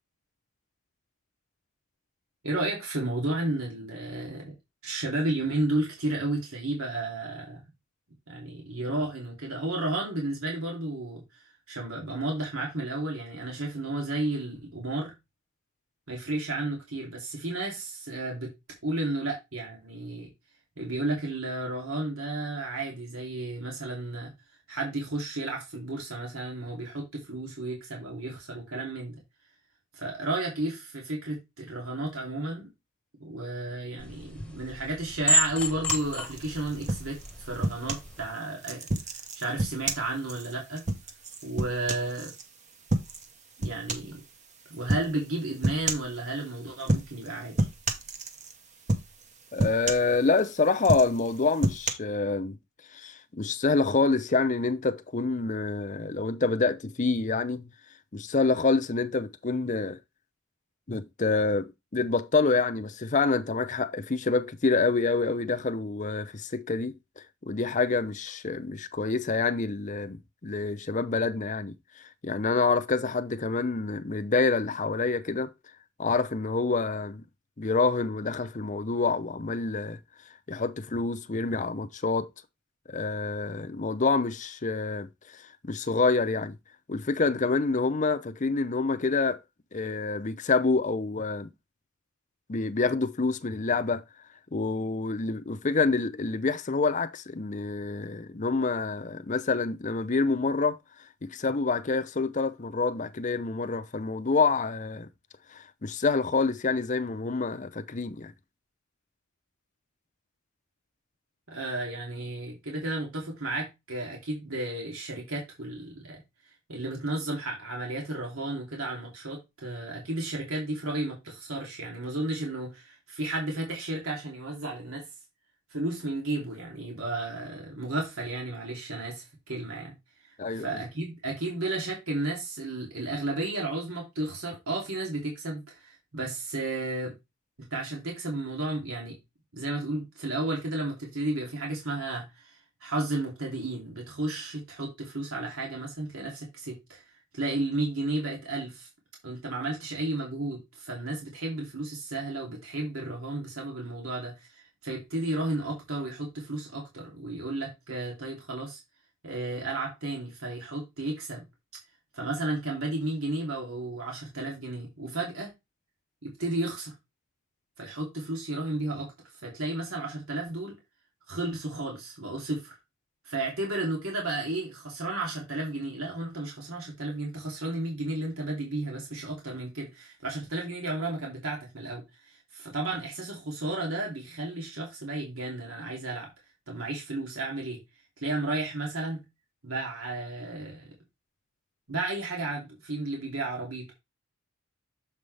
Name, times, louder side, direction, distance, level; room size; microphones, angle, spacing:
voice 1, 2.4-4.5 4.8-7.6 8.3-11.2 11.7-15.1 16.1-18.5 18.8-20.3 20.8-24.3 24.7-29.2 29.9-32.7 33.2-38.8 39.1-40.9 41.4-42.3 43.6-44.2 44.7-47.7 111.5-116.2 116.7-125.0 125.7-130.0 130.5-137.1 137.6-139.2 139.5-147.0 147.3-148.9 149.2-158.8 159.2-161.5 162.1-165.5 166.2-166.9 167.8-169.1 169.4-170.8 171.3-172.7 173.2-186.3 186.7-187.8 188.2-189.2 189.6-190.9 191.9-193.9, right 2 dB, 80° right, 3.0 m, -33 dB
sound 1, 34.0-38.3, equal, 5° left, 1.1 m, -30 dB
sound 2, 35.9-38.1 38.6-42.4 42.9-43.3 43.6-44.2 44.9-45.1 45.6-46.1 46.8-47.3 47.6-48.6 48.9-49.3 49.6-50.5 50.8-51.9, right 2 dB, 35° right, 1.0 m, -30 dB
voice 2, 49.5-52.6 52.9-57.7 58.1-60.0 60.9-75.5 76.0-77.2 77.6-80.0 80.5-82.3 82.9-86.6 86.9-89.4 89.7-91.5 92.5-94.0 94.5-100.8 101.2-105.1 105.5-108.3 130.4-130.7, left 4 dB, 35° left, 0.6 m, -27 dB
7.2 x 5.5 x 3.4 m
head